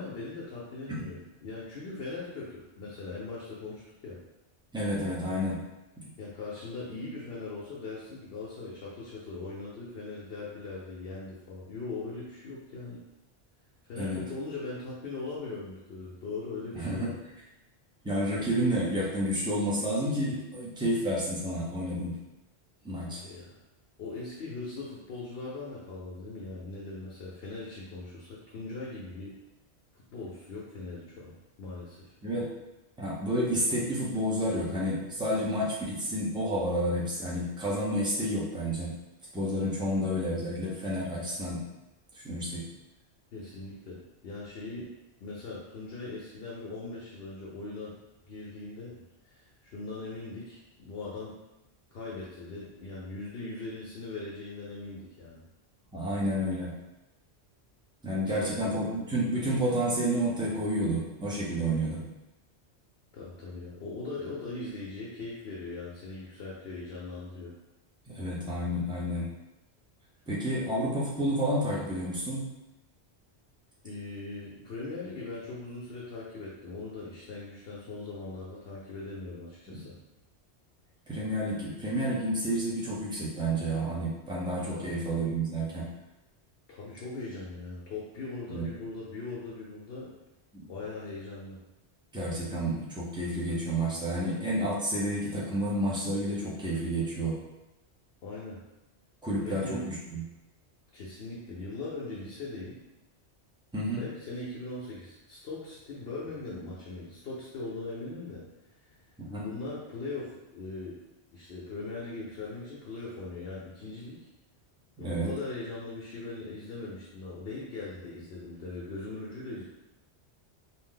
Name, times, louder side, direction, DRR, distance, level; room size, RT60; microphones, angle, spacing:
voice 1, 0.0-4.2 6.2-13.0 13.9-17.1 23.1-23.6 24.0-29.4 29.9-31.3 31.6-32.1 43.3-44.9 45.2-47.9 48.3-49.0 49.2-51.4 51.9-55.4 58.3-58.6 63.1-67.5 73.8-79.9 84.7-84.9 86.7-90.1 90.7-91.6 98.2-98.6 99.4-99.9 100.9-102.8 103.9-108.5 108.9-109.0 109.4-111.0 111.3-114.3 115.0-119.6, left 3 dB, 70° left, -6 dB, 0.8 m, -40 dB
voice 2, 4.7-5.6 14.0-14.2 16.7-17.1 18.0-22.2 22.8-23.2 32.2-32.5 33.0-38.9 39.3-41.6 42.1-42.6 55.9-56.7 58.0-62.0 68.1-69.3 70.3-72.4 79.7-79.8 81.1-85.9 88.5-88.7 90.5-90.7 92.1-97.4 99.2-100.2 103.7-104.0 109.2-109.4 115.0-115.3, right 1 dB, 5° right, -6 dB, 0.5 m, -30 dB
2.7 x 2.0 x 3.7 m, 0.97 s
omnidirectional pair, 1.1 m